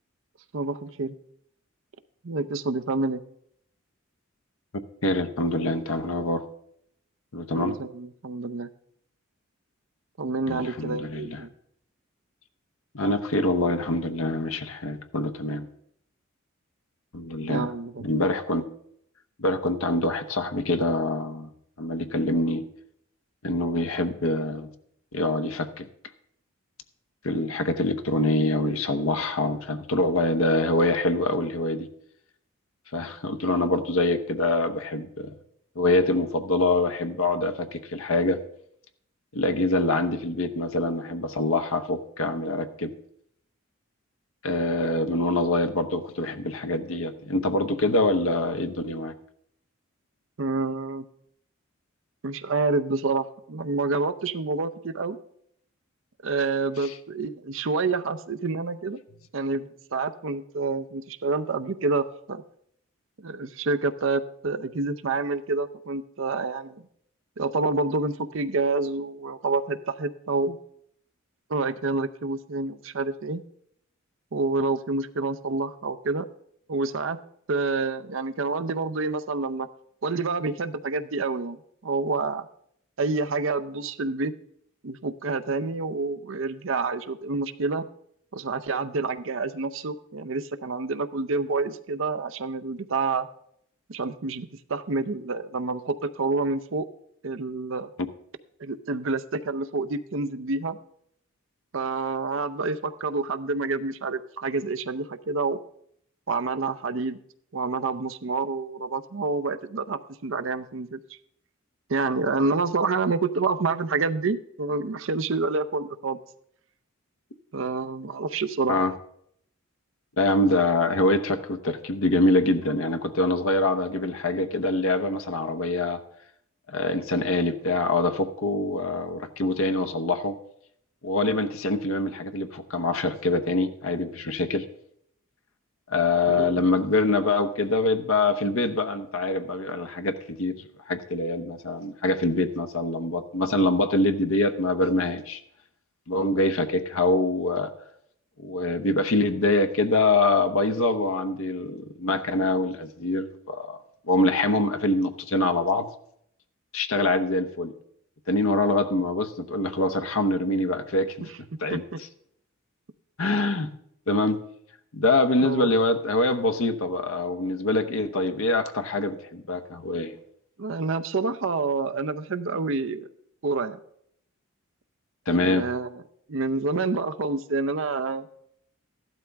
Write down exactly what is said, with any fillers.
صباح الخير. ازيك يا صديقي عامل ايه؟ بخير الحمد لله. انت عامل ايه يا بار؟ كله كله تمام. تمام الحمد لله. طمنا عليك كده الحمد يمكن. لله. انا بخير والله الحمد لله، ماشي الحال كله تمام. الحمد يا لله. رب دايما. امبارح كنت امبارح كنت عند واحد صاحبي كده، عمال يكلمني انه بيحب آه، يقعد يفكك في الحاجات الالكترونيه ويصلحها ومش عارف. قلت له والله ده هوايه حلوه قوي الهوايه دي. فقلت له انا برضو زيك كده بحب، هواياتي المفضله بحب اقعد افكك في الحاجه. الاجهزه اللي عندي في البيت مثلا احب اصلحها، افك، اعمل، اركب. آه، من وانا صغير برضو كنت بحب الحاجات ديت. انت برضو كده ولا ايه الدنيا معاك؟ مم، مش عارف بصراحة، ما ما جربتش الموضوع كتير قوي. آه بس إيه، شوية حسيت إن أنا كده. يعني ساعات كنت آه، كنت اشتغلت قبل كده في في شركة بتاعت أجهزة معامل كده، فكنت آه، يعني يعتبر برضه بنفك الجهاز ويعتبر حتة حتة و- وبعد كده نركبه تاني ومش عارف إيه، ولو في مشكلة نصلحها وكده. وساعات آه، يعني كان والدي برضه إيه مثلا لما والدي بقى بيحب الحاجات دي أوي، يعني هو أي حاجة تبوظ في البيت يفكها تاني ويرجع يشوف إيه المشكلة. وساعات يعدل على الجهاز نفسه، يعني لسه كان عندنا كولدير بايظ كده عشان البتاع مش عارف مش بتستحمل. لما بنحط القارورة من فوق ال- ال- البلاستيكة اللي فوق دي بتنزل بيها. فقعد بقى يفكر لحد ما جاب مش عارف حاجة زي شريحة كده و... وعملها حديد وعملها بمسمار وربطها وبقت البتاعة بتسند عليها ما تنزلش. يعني إنما الصراحة لما كنت بقف معاه في الحاجات دي ما كانش بيبقى ليا خلق خالص. فما أعرفش بصراحة. اه. لا يا عم، ده هواية فك والتركيب دي جميلة جدا. يعني كنت وانا صغير اقعد اجيب الحاجة كده، اللعبة مثلا عربية، آه، انسان آلي بتاع، اقعد افكه و- واركبه تاني واصلحه. وغالبا تسعين في المية من الحاجات اللي بفكها ما اعرفش اركبها تاني عادي، مفيش مشاكل. آه لما كبرنا بقى وكده بقيت بقى في البيت بقى، انت عارف بقى بيبقى حاجات كتير، حاجة العيال مثلا، حاجة في البيت مثلا لمبات، مثلا لمبات الليد ديت ما برميهاش، بقوم جاي فاككها و... وبيبقى في ليداية كده بايظة، وعندي المكنة والقصدير، ف- بقوم لحمهم قافل النقطتين على بعض، تشتغل عادي زي الفل. التانيين وراها لغاية ما بص تقول لي خلاص ارحمني ارميني بقى كفاية كده تعبت. تمام. ده بالنسبة لهوايات هوايات بسيطة بقى. وبالنسبة لك ايه؟ طيب ايه أكتر حاجة بتحبها كهواية؟ أنا بصراحة أنا بحب أوي كورة يعني. تمام. آه، من زمان بقى خالص يعني. أنا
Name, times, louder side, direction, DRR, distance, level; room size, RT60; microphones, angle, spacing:
voice 1, 0.5-1.1 2.2-3.2 7.5-8.7 10.2-11.5 17.4-18.1 50.4-51.1 52.2-55.2 56.2-59.0 59.3-62.4 63.2-66.8 67.4-70.6 71.5-73.4 74.3-76.3 76.7-77.2 77.5-79.7 80.0-81.6 81.8-82.5 83.0-84.3 84.8-87.9 88.3-93.3 93.9-96.9 97.2-97.9 98.6-100.8 101.7-105.6 106.3-107.2 107.5-111.0 111.9-116.2 117.5-118.8 136.3-136.6 161.7-162.0 165.4-165.7 170.6-173.1 173.4-173.8 175.4-176.0 176.3-178.3, right 3 dB, 70° right, 10 dB, 0.7 m, -28 dB
voice 2, 5.0-6.4 7.3-7.8 10.5-11.4 12.9-15.7 17.1-17.7 18.0-18.7 19.4-21.5 21.8-22.6 23.4-24.7 25.1-25.9 27.2-31.9 32.9-35.3 35.8-38.4 39.3-42.9 44.4-49.1 118.7-118.9 120.2-126.0 126.7-130.4 131.0-134.6 135.9-140.5 140.9-145.4 146.1-147.7 148.4-153.8 154.1-155.9 156.7-157.7 158.3-161.3 161.6-161.8 163.2-163.7 164.1-164.4 164.9-170.1 175.3-175.7, left 2 dB, 85° left, 8 dB, 0.9 m, -24 dB
14.0 x 12.0 x 3.5 m, 0.70 s
head